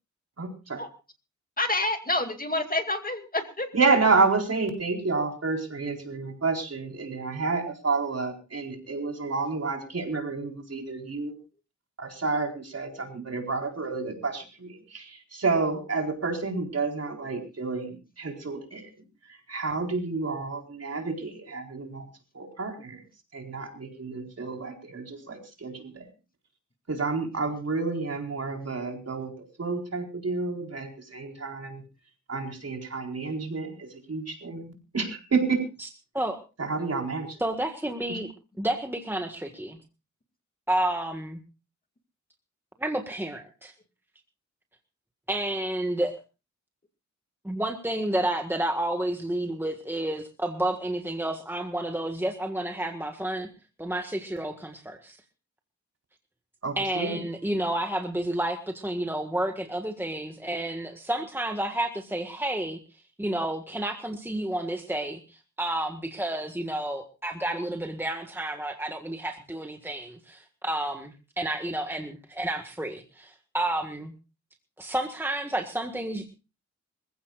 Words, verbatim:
Oh, sorry. My bad. No, did you want to say something? Yeah, no, I was saying thank y'all first for answering my question, and then I had a follow up, and it was along the lines. I can't remember if it was either you or Sire who said something, but it brought up a really good question for me. So, as a person who does not like feeling penciled in, how do you all navigate having multiple partners and not making them feel like they're just like scheduled in? Because I'm I really am more of a go with the flow type of deal, but at the same time, I understand time management is a huge thing. So, so how do y'all manage it? So that can be that can be kind of tricky. Um, I'm a parent, and one thing that I that I always lead with is above anything else, I'm one of those. Yes, I'm gonna have my fun, but my six year old comes first. And, you know, I have a busy life between, you know, work and other things. And sometimes I have to say, hey, you know, can I come see you on this day? Um, because, you know, I've got a little bit of downtime, right? I don't really have to do anything. Um, and I, you know, and, and I'm free. Um, sometimes like some things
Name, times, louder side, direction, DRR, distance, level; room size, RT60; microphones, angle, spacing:
voice 1, 0.4-0.8 3.7-11.3 12.0-18.8 19.5-22.1 22.3-23.0 23.3-25.9 26.9-29.3 29.6-31.8 32.3-35.6 36.6-37.4 38.1-38.2 56.6-57.2, right 4 dB, 55° right, 2 dB, 4.4 m, -29 dB
voice 2, 1.6-3.7, left 2 dB, 30° left, 6 dB, 2.2 m, -28 dB
voice 3, 37.4-38.3 38.6-39.8 40.7-41.4 42.8-43.7 45.3-46.2 47.4-53.5 53.8-55.2 56.8-62.8 63.2-74.1 74.8-76.3, right 1 dB, 5° right, 5 dB, 1.6 m, -30 dB
26.0 x 15.5 x 2.4 m, 0.31 s
wide cardioid pair, 90°, 30 cm